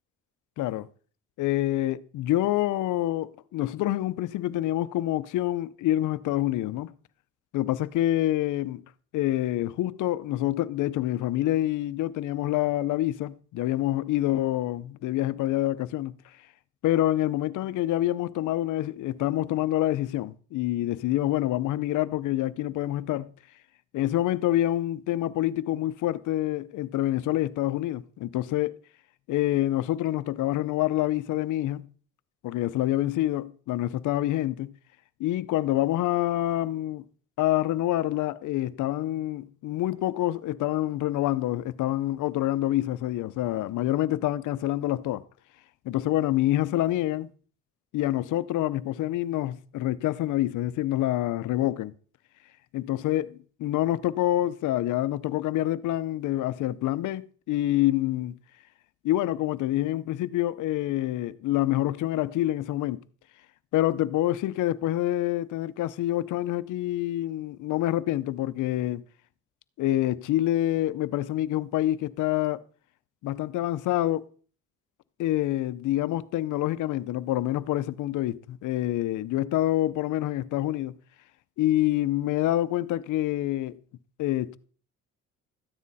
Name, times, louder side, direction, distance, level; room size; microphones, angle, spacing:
voice 1, 0.6-0.9 1.4-6.9 7.5-8.8 9.1-16.1 16.8-23.3 23.9-28.8 29.3-31.9 32.4-34.7 35.2-37.0 37.4-45.2 45.8-47.3 47.9-51.9 52.7-58.3 59.0-63.0 63.7-69.0 69.8-72.6 73.2-74.3 75.2-80.9 81.6-83.8 84.2-84.6, left 14 dB, 85° left, 0.7 m, -27 dB
14.0 x 9.7 x 4.1 m
cardioid pair, 90°, 30 cm